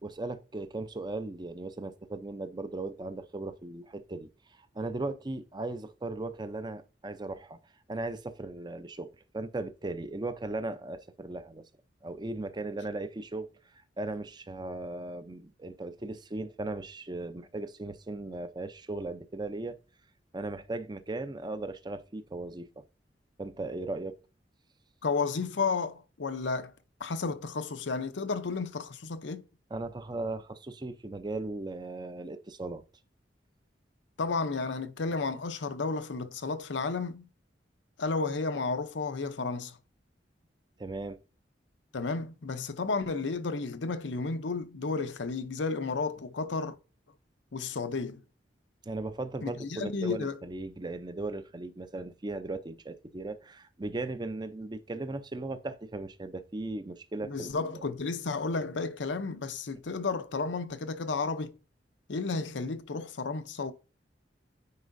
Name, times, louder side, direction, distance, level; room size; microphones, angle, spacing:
voice 1, 0.0-4.3 4.6-7.6 7.9-11.6 12.0-13.5 14.0-19.8 20.3-22.8 23.4-24.2 29.7-32.8 40.8-41.2 48.9-57.9, right 2 dB, 25° right, 0.5 m, -37 dB
voice 2, 25.0-26.7 27.0-29.4 34.2-37.3 38.0-39.8 41.9-46.7 47.5-48.2 49.4-50.3 57.2-61.5 62.1-63.7, left 4 dB, 85° left, 0.7 m, -32 dB
9.5 x 4.7 x 2.6 m
head